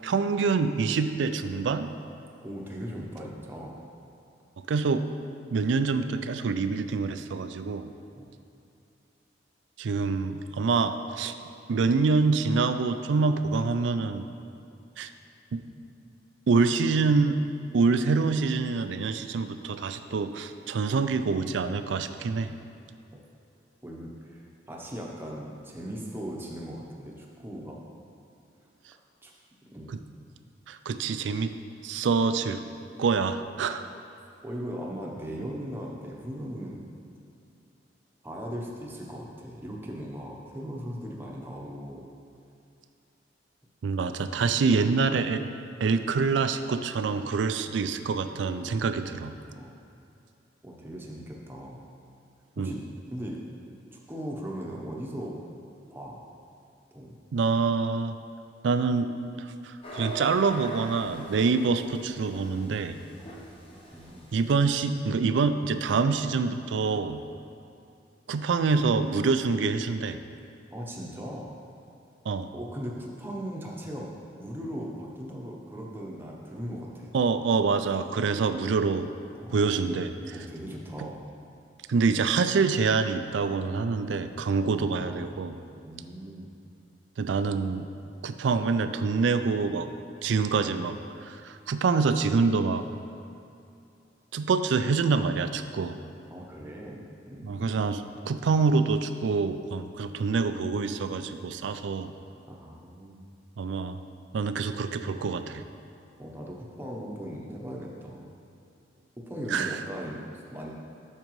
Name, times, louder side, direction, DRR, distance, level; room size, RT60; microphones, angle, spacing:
voice 1, 0.0-1.9 4.7-5.0 5.5-7.9 9.8-11.3 11.7-14.2 15.0-15.1 15.5-15.6 16.5-17.4 17.7-22.5 30.7-31.5 31.8-32.6 33.0-33.9 43.8-45.4 45.8-49.3 52.6-52.8 57.3-58.2 58.6-59.1 59.4-63.0 64.3-67.2 68.3-70.2 72.3-72.5 77.1-79.1 79.5-80.1 81.9-85.6 87.2-87.9 88.2-89.9 90.2-91.0 91.3-92.8 94.3-95.9 97.4-102.1 103.6-104.0 104.3-105.6 109.5-109.8, right 4 dB, 80° right, 10 dB, 0.4 m, -26 dB
voice 2, 2.4-3.8 8.2-8.3 23.1-23.2 23.8-27.8 29.2-29.3 29.7-30.0 34.4-36.8 38.2-42.1 44.3-44.6 49.5-49.7 50.6-51.8 52.6-52.8 53.1-53.4 53.9-55.4 55.9-56.2 56.9-57.2 63.1-64.3 70.7-71.5 72.5-77.1 79.3-79.9 80.3-81.2 84.5-85.3 85.8-86.5 96.3-97.0 97.3-97.7 102.5-103.2 106.2-108.3 109.3-110.7, equal, 10° right, -2 dB, 0.8 m, -39 dB
sound 1, 59.8-64.9, equal, 30° left, 0.9 m, -43 dB
8.7 x 6.5 x 3.1 m, 2.6 s
head